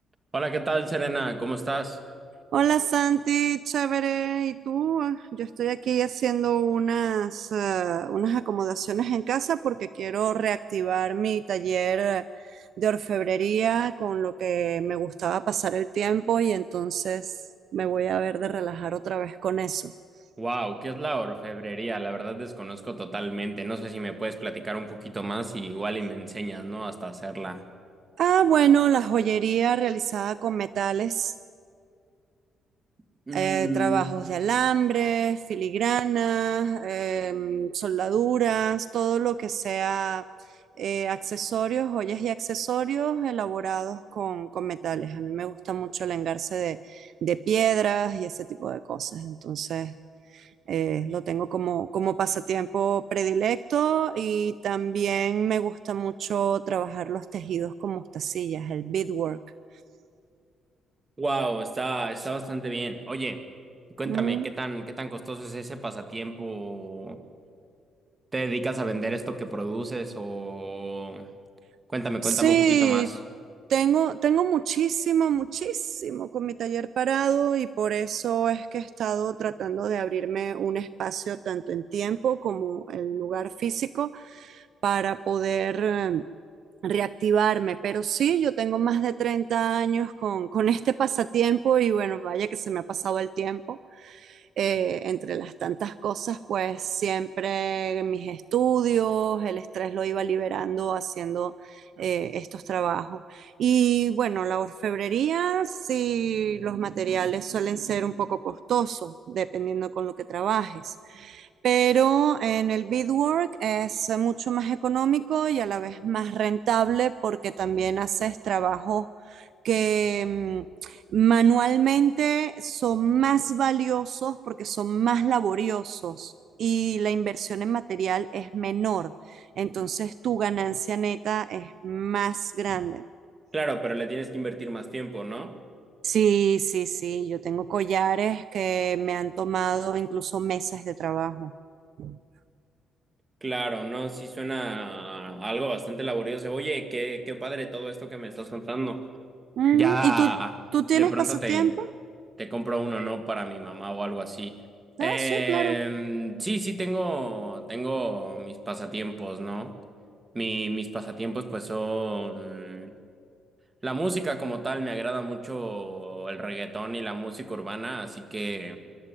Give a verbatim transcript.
Hola, ¿qué tal, Serena? ¿Cómo estás? Hola Santi, chévere. ¿Y tú? Yo estoy aquí haciendo unas, eh, unas acomodaciones en casa porque quiero reactivar mi taller eh, de orfebrería con lo que me gustaba pasar el tiempo y entonces me voy a ver de relajar otra vez con eso. Wow, ¿qué es la orfebrería? La verdad desconozco totalmente. No sé si me puedes platicar un poquito más y igual y me enseñas, ¿no? Hasta hacerla. Ah, bueno, la joyería realizada con metales. Eh, trabajos de Mm, alambre, filigranas, em, soldaduras, todo lo que sea eh, accesorios, joyas y accesorios elaborados con, con metales. A mí me gusta mucho el engarce de, de piedras y ese tipo de cosas. Entonces, eh, lo tengo como, como pasatiempo predilecto y también me gusta mucho trabajar los tejidos con mostacillas, el beadwork. wow, está, está bastante bien. Oye, cuéntame, ¿qué tan, qué tan costoso es ese pasatiempo? ¿Te dedicas a vender esto que produces o cuéntame, cuéntame un poquito más? Sí, tengo, tengo muchísimo, muchísimo con mi taller parado y por eso es que he estado tratando de abrirme un espacio tanto en tiempo como en lugar físico para poder eh, reactivarme. Pero sí, yo tengo más de treinta años con, con este pasatiempo y bueno, vaya que se me ha pasado el tiempo. Eh, entre las tantas cosas, pues siempre mis estudios, el estrés lo iba liberando haciendo eh, estos trabajos. Y bueno, la orfebrería, sí, los materiales suelen ser un poco costosos, dependiendo con lo que trabajes. Pero en el beadwork es mucho más económico y a la vez más rentable porque también haces trabajos que mm, manualmente son más valiosos porque son más laboriosos y la inversión en material es menor. Entonces tu ganancia neta es más grande. Claro, pero le tienes que invertir más tiempo, ¿no? Sí, sí, sí. Yo tengo collares que me han tomado incluso meses de trabajo. Claro, no, sí suena algo bastante laborioso. Oye, qué, qué padre todo esto que me estás contando. Ujú. ¿Y tú, tú Ya de tienes pronto pasatiempo? te, te compro uno, ¿no? Para mi mamá o algo así. Ah, sí, claro. Eh, sí, sí, tengo, tengo mis pasatiempos, ¿no? Mi, mis pasatiempos pues son la música como tal. Me agrada mucho el reggaetón y la música urbana, así que...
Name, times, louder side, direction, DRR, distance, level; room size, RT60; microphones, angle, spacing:
voice 1, 0.3-2.0 20.4-27.6 33.3-34.1 61.2-63.4 64.0-67.2 68.3-71.3 71.9-73.2 133.5-135.5 143.4-149.0 149.7-150.5 150.9-151.7 152.4-154.6 155.0-159.7 160.3-162.9 163.8-168.8, right 2 dB, 25° right, 8 dB, 2.0 m, -31 dB
voice 2, 2.5-17.4 17.7-19.9 28.2-31.3 33.3-40.2 40.8-49.9 50.3-59.4 64.1-64.5 72.2-73.1 73.7-86.2 86.8-126.3 126.6-133.0 136.0-141.5 142.0-142.2 149.6-150.3 150.7-151.9 155.0-155.8 156.3-156.4, right 9 dB, 70° right, 16 dB, 0.4 m, -26 dB
25.5 x 12.0 x 9.9 m, 2.4 s
cardioid pair, 90°, 0 cm